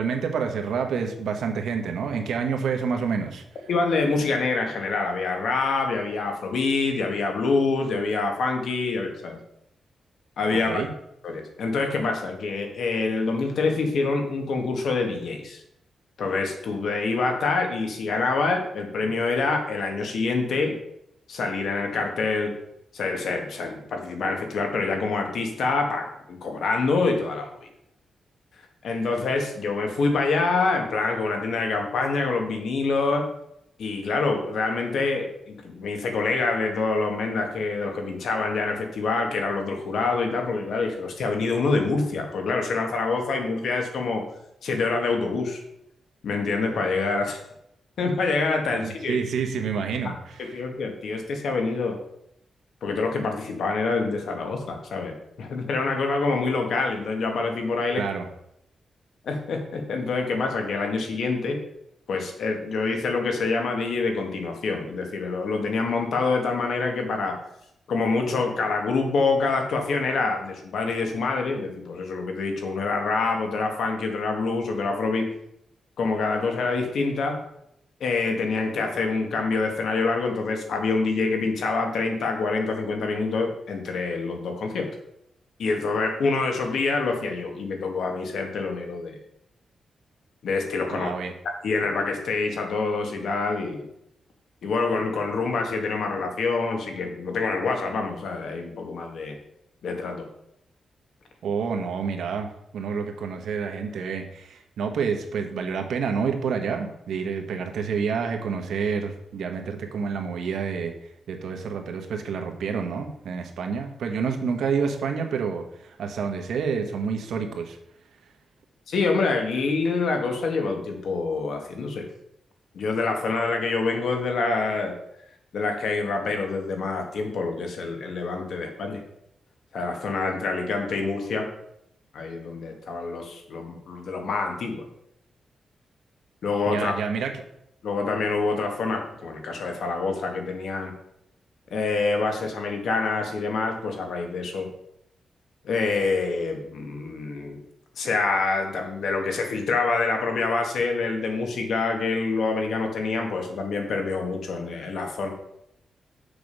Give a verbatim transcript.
Realmente para hacer rap es bastante gente, ¿no? ¿En qué año fue eso más o menos? Iban de música negra en general. Había rap, y había afrobeat, y había blues, y había funky, y había, ¿sabes? Había okay. Entonces, ¿qué pasa? Que en el dos mil trece hicieron un concurso de D Js. Entonces, tú ibas a tal y si ganabas, el premio era el año siguiente salir en el cartel, o sea, o sea, o sea, participar en el festival, pero ya como artista, cobrando y toda la movida. Entonces, yo me fui para allá, en plan, con una tienda de campaña, con los vinilos, y claro, realmente me hice colegas de todos los mendas que, de los que pinchaban ya en el festival, que eran los del jurado y tal, porque claro, dije, hostia, ha venido uno de Murcia. Pues claro, soy en Zaragoza y Murcia es como siete horas de autobús, ¿me entiendes? Para llegar, para llegar hasta el sitio. Sí, sí, sí, me imagino. El tío, el tío este se ha venido, porque todos los que participaban eran de Zaragoza, ¿sabes? Era una cosa como muy local, entonces yo aparecí por ahí. Claro. Entonces, ¿qué pasa? Que el año siguiente, pues eh, yo hice lo que se llama D J de continuación, es decir, lo, lo tenían montado de tal manera que para, como mucho, cada grupo, cada actuación era de su padre y de su madre, es decir, pues eso es lo que te he dicho, uno era rap, otro era funky, otro era blues, otro era afrobeat, como cada cosa era distinta, eh, tenían que hacer un cambio de escenario largo, entonces había un D J que pinchaba treinta, cuarenta, cincuenta minutos entre los dos conciertos. Y entonces uno de esos días lo hacía yo y me tocó a mí ser telonero de, de estilo con oh, y en el backstage a todos y tal. Y, y bueno, con, con Rumba sí he tenido más relación, sí que lo tengo en el WhatsApp, vamos, o sea, hay un poco más de, de trato. Oh, no, mira, uno lo que conoce de la gente, eh. no, pues, pues valió la pena, ¿no? Ir por allá, de ir, pegarte ese viaje, conocer, ya meterte como en la movida de... de todos estos raperos pues que la rompieron, ¿no? En España. Pues yo no, nunca he ido a España, pero hasta donde sé son muy históricos. Sí, hombre, aquí la cosa lleva un tiempo haciéndose. Yo de la zona de la que yo vengo es de, la, de las que hay raperos desde más tiempo, lo que es el, el levante de España. O sea, la zona entre Alicante y Murcia, ahí es donde estaban los, los, los de los más antiguos. Luego, ya, otra, ya, mira que... luego también hubo otra zona, como en el caso de Zaragoza, que tenían Eh, bases americanas y demás, pues a raíz de eso, eh, sea de lo que se filtraba de la propia base de, de música que los americanos tenían, pues también permeó mucho en, en la zona.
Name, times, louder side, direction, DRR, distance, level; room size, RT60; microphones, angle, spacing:
voice 1, 0.0-3.4 10.5-10.9 48.8-50.4 57.9-58.2 90.9-91.3 101.4-110.9 111.3-117.8 136.7-137.3, right 6 dB, 85° right, 4 dB, 1.3 m, -28 dB
voice 2, 3.7-9.4 10.4-10.8 11.2-15.6 16.2-20.7 21.3-22.5 22.9-27.7 28.8-33.3 33.8-44.2 44.6-45.6 46.2-47.4 48.0-49.2 50.4-52.0 52.8-58.0 59.2-61.6 62.1-67.4 67.9-75.3 76.0-77.4 78.0-84.9 85.6-89.2 90.4-91.1 91.6-93.9 94.6-99.3 99.8-100.3 118.9-122.1 122.7-124.9 125.5-129.0 129.7-131.5 132.1-134.8 136.4-136.9 137.8-140.9 141.7-144.7 145.6-147.6 148.0-155.3, left 3 dB, 75° left, 3 dB, 1.8 m, -26 dB
6.8 x 6.5 x 5.4 m, 0.78 s
cardioid pair, 110°, 0 cm